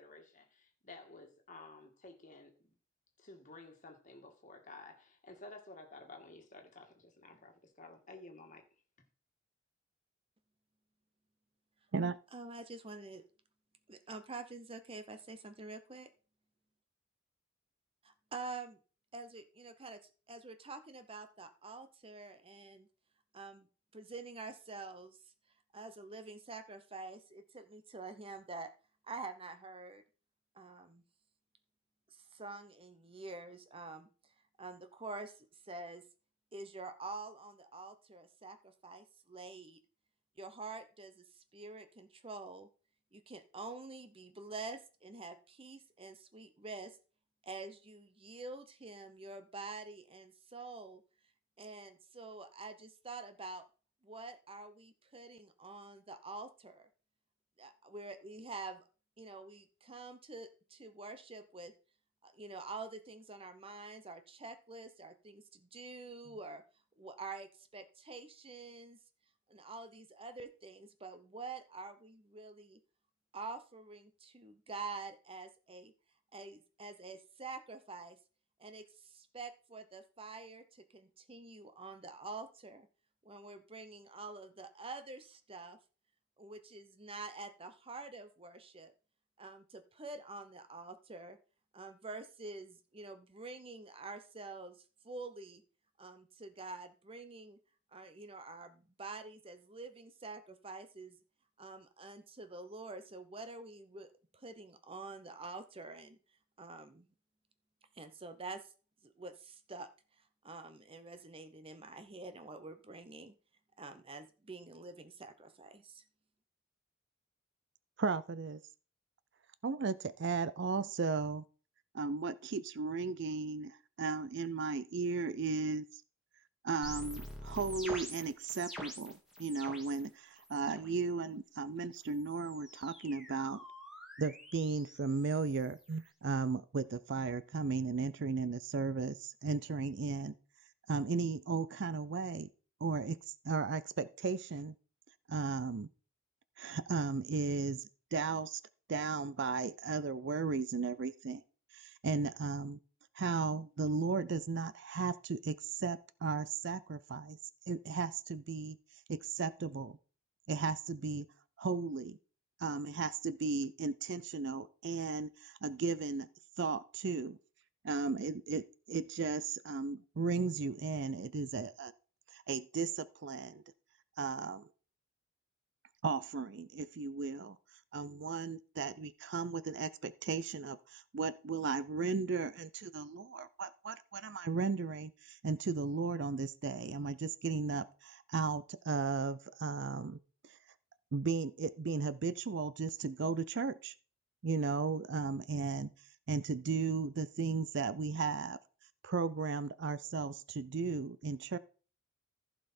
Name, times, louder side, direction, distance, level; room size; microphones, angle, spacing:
voice 1, 0.0-2.7 3.2-8.6, left 2 dB, 35° left, 2.0 m, -53 dB
voice 2, 12.3-13.2 13.9-16.1 18.0-18.8 19.1-20.0 20.3-22.9 23.3-23.7 23.9-25.2 25.7-28.7 29.1-30.0 30.5-31.0 32.1-34.1 34.6-36.0 36.5-39.8 40.4-42.7 43.1-47.0 47.4-51.0 51.6-53.6 54.0-56.9 57.6-58.8 59.2-61.7 62.2-66.6 67.0-69.0 69.5-72.8 73.3-75.9 76.3-78.2 78.6-82.9 83.2-85.8 86.4-88.9 89.4-91.4 91.7-95.6 96.0-97.6 97.9-101.2 101.6-104.1 104.3-106.2 106.6-107.1 107.9-108.7 109.0-109.9 110.4-113.3 113.8-116.0, right 3 dB, 25° right, 0.8 m, -47 dB
voice 3, 118.0-118.6 119.6-121.4 121.9-125.9 126.6-133.6 134.2-140.3 140.9-142.5 142.8-143.2 143.4-144.7 145.3-145.9 146.6-147.8 148.1-148.6 148.9-151.4 151.7-152.8 153.2-157.4 157.7-158.8 159.1-160.0 160.5-161.3 161.6-162.2 162.6-166.3 166.6-167.4 167.8-171.9 172.3-173.6 174.2-174.6 176.0-177.6 177.9-190.2 191.1-193.9 194.4-195.9 196.3-198.6 199.0-201.6, right 4 dB, 60° right, 0.5 m, -35 dB
sound 1, 126.8-130.1 130.4-130.9 131.9-136.1, equal, 5° right, 2.1 m, -48 dB
15.0 x 5.4 x 4.4 m
head